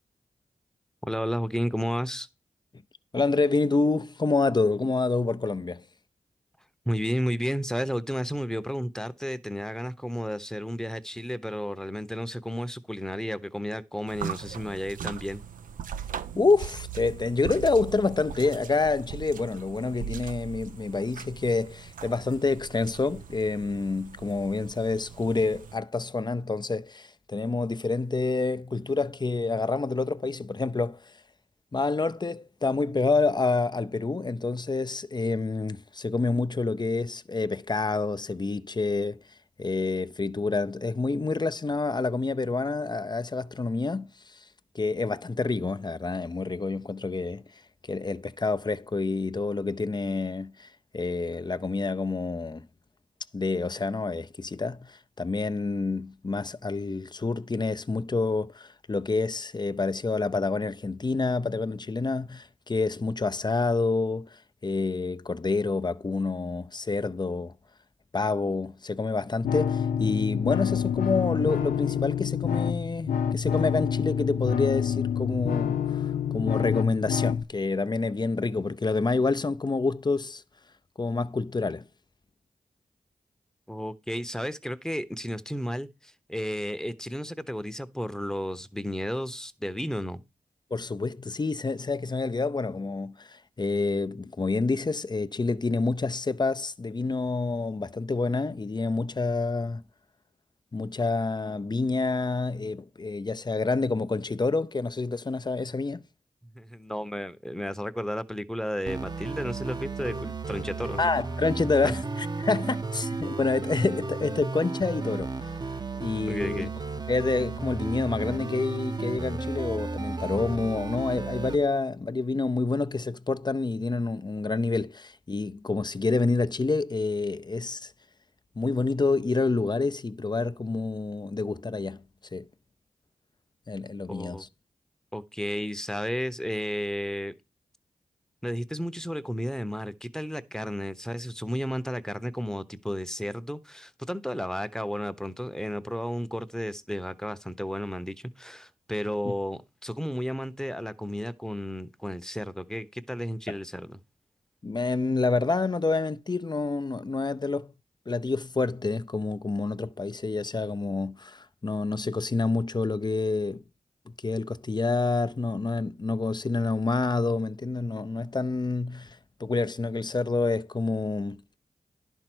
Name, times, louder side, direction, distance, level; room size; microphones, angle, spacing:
voice 1, 1.0-2.3 6.9-15.4 83.7-90.2 106.5-111.0 111.8-111.9 116.3-116.7 134.1-134.4 135.1-137.3 138.4-154.0, equal, 5° left, 0.9 m, -33 dB
voice 2, 3.1-5.9 16.3-31.1 31.7-39.2 39.6-44.4 44.7-47.4 47.9-50.7 50.9-52.7 53.3-67.5 68.1-80.4 81.0-81.9 90.7-99.8 100.7-106.0 111.0-115.5 116.0-116.7 117.1-127.9 128.6-132.0 132.3-132.5 133.7-134.5 149.2-149.3 154.6-157.7 158.1-163.6 164.1-171.4, left 3 dB, 30° left, 0.6 m, -28 dB
sound 1, 14.1-25.8, right 8 dB, 80° right, 0.5 m, -40 dB
sound 2, 69.4-77.4, left 8 dB, 80° left, 0.5 m, -27 dB
sound 3, 108.9-121.6, right 3 dB, 30° right, 0.8 m, -33 dB
10.5 x 4.5 x 6.1 m
cardioid pair, 40°, 14 cm